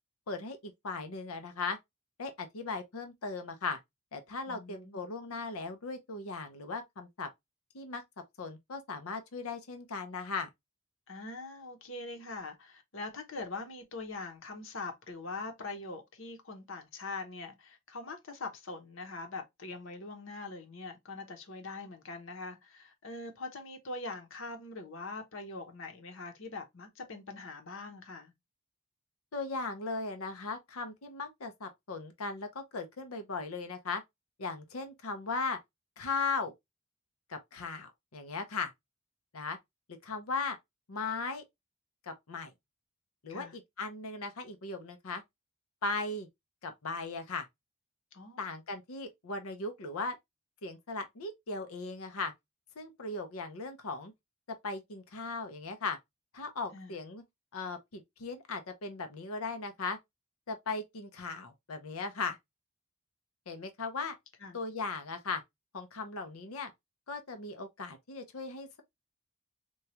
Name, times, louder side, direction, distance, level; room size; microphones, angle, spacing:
voice 1, 0.3-1.8 2.2-3.8 4.1-7.3 7.7-8.0 8.4-10.5 29.3-34.0 34.4-35.6 36.0-36.5 37.3-38.7 39.3-39.6 40.0-40.6 40.9-41.4 42.0-42.5 43.2-45.2 45.8-46.3 46.6-47.5 48.4-50.2 50.6-52.3 52.8-54.1 54.6-56.0 56.3-57.2 57.5-60.0 60.5-62.4 63.5-64.1 64.5-65.4 65.7-66.7 67.1-68.8, left 4 dB, 90° left, 0.7 m, -37 dB
voice 2, 4.5-5.1 11.1-28.3 43.3-43.5 48.1-48.5 56.7-56.9 64.4-64.6, left 3 dB, 65° left, 0.9 m, -43 dB
4.5 x 2.3 x 2.7 m
head